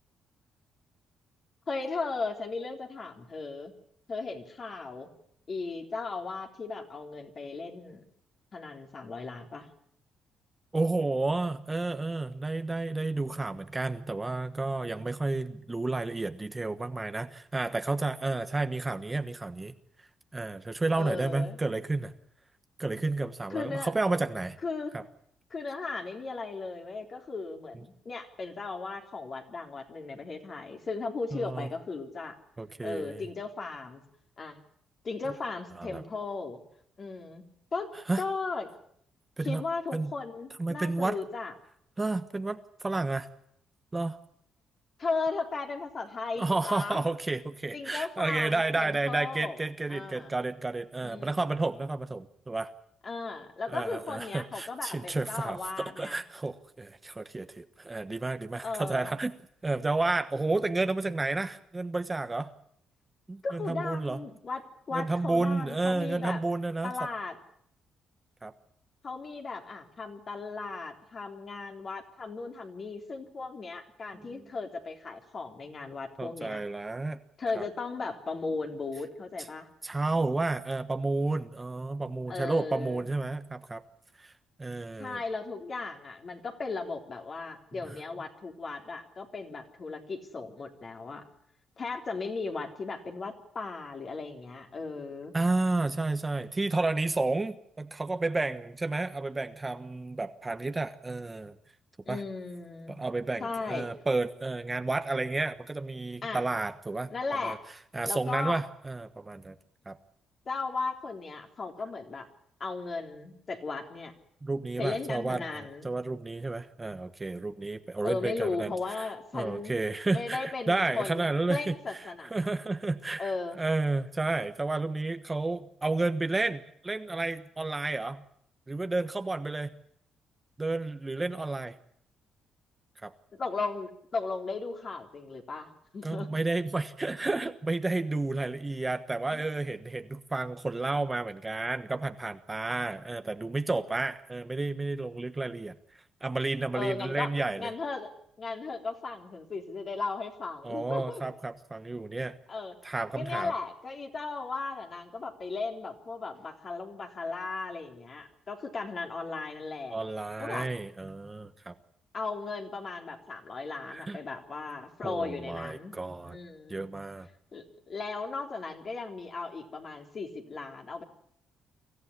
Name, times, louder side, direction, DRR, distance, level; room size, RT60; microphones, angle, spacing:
voice 1, 1.7-3.7 4.1-5.1 5.5-8.0 8.5-9.7 21.0-21.6 23.5-23.9 24.6-25.0 25.5-32.4 32.8-34.0 34.4-34.6 35.0-36.6 37.0-37.4 37.7-37.9 38.2-38.7 39.4-41.5 45.0-47.1 47.7-49.6 49.9-50.3 51.0-51.4 53.0-56.2 58.6-59.2 63.4-66.4 66.8-67.4 69.0-76.6 77.4-79.7 82.3-83.1 85.0-91.3 91.8-95.3 102.1-103.0 103.4-103.9 106.2-106.5 107.1-107.6 108.0-108.6 110.5-112.3 112.6-114.1 114.8-115.9 118.0-119.7 120.1-122.5 123.2-123.6 133.4-136.3 139.3-139.5 146.7-147.3 147.6-148.1 148.4-151.2 152.5-152.7 153.2-160.0 160.4-160.7 162.1-166.0 166.3-166.9 167.5-171.0, left 4 dB, 40° left, 3 dB, 3.6 m, -36 dB
voice 2, 10.7-19.7 20.3-22.1 22.8-24.6 24.9-25.0 31.3-31.7 32.6-33.2 35.8-36.0 38.1-38.2 39.4-39.6 39.9-40.1 40.6-41.2 42.0-43.3 43.9-44.2 46.4-52.7 53.7-59.3 59.6-62.5 63.3-64.2 64.9-66.9 68.4-68.5 74.1-74.4 76.2-77.2 77.5-77.7 79.4-79.5 79.8-83.8 84.2-84.3 84.6-85.2 87.9-88.0 95.3-101.5 102.1-102.2 102.9-107.1 107.4-107.6 107.9-109.6 109.9-110.0 114.4-115.4 115.8-118.7 119.3-121.7 122.3-128.2 128.7-129.7 130.6-131.7 133.0-133.1 136.0-147.7 150.6-152.3 152.8-153.5 159.9-161.7 163.9-164.2 165.0-166.4 166.7-167.3, right 2 dB, 20° right, 9 dB, 1.2 m, -31 dB
24.5 x 14.5 x 9.6 m, 0.72 s
cardioid pair, 90°, 0 cm